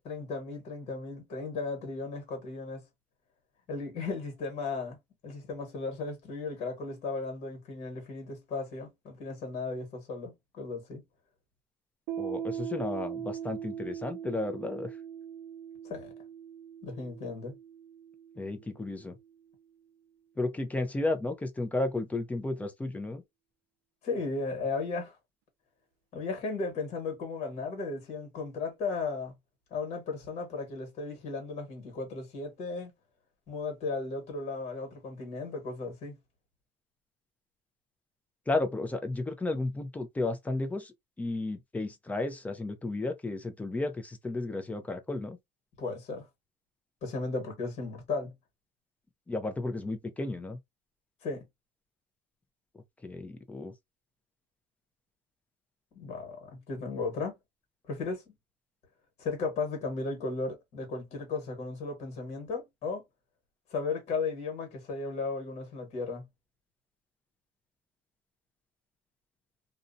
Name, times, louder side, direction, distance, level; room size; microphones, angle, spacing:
voice 1, 0.0-2.8 3.7-5.0 5.2-11.0 15.8-16.1 16.8-17.6 24.0-25.2 26.1-29.3 29.7-32.9 33.5-36.2 45.8-46.3 47.0-48.3 51.2-51.4 55.9-57.3 57.9-58.2 59.2-63.0 63.7-66.2, left 3 dB, 45° left, 1.4 m, -35 dB
Piano, 12.1-19.3, right 9 dB, 85° right, 0.5 m, -40 dB
voice 2, 12.2-14.9 18.4-19.1 20.4-23.2 38.5-45.4 49.3-50.6 53.0-53.7, left 2 dB, 10° left, 0.5 m, -33 dB
2.5 x 2.1 x 2.5 m
cardioid pair, 145°, 15 cm